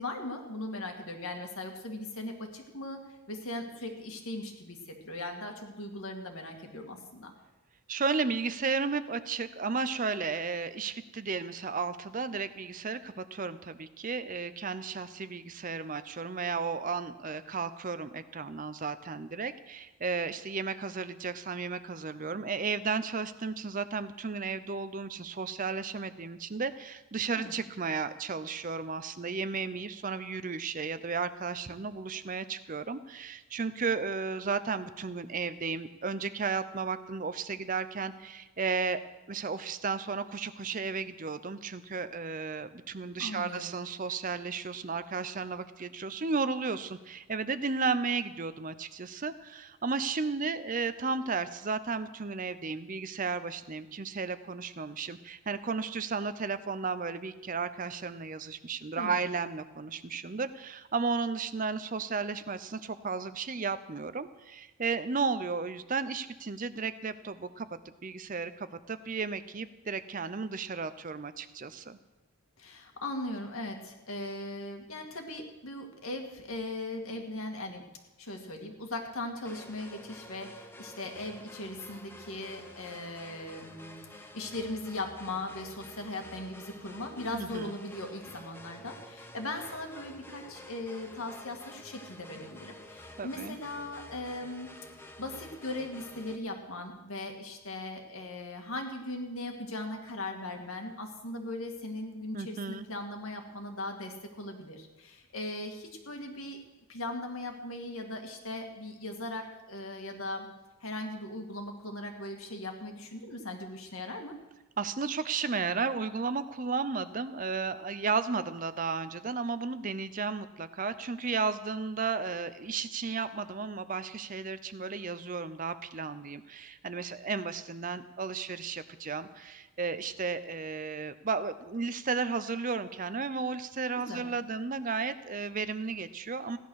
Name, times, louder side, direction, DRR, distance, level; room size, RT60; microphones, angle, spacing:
voice 1, 0.0-3.0 3.3-7.3 27.3-27.6 43.2-43.7 59.0-59.2 72.6-77.8 78.2-94.7 95.2-106.6 106.9-110.5 110.8-114.3 134.0-134.2, left 2 dB, 70° left, 3 dB, 2.1 m, -39 dB
voice 2, 7.9-39.0 39.3-72.0 87.3-87.7 93.2-93.6 102.3-102.9 114.8-136.6, right 4 dB, 35° right, 13 dB, 0.6 m, -34 dB
sound 1, 79.4-96.4, left 1 dB, 10° left, 0.8 m, -50 dB
16.0 x 11.0 x 6.4 m, 1.1 s
head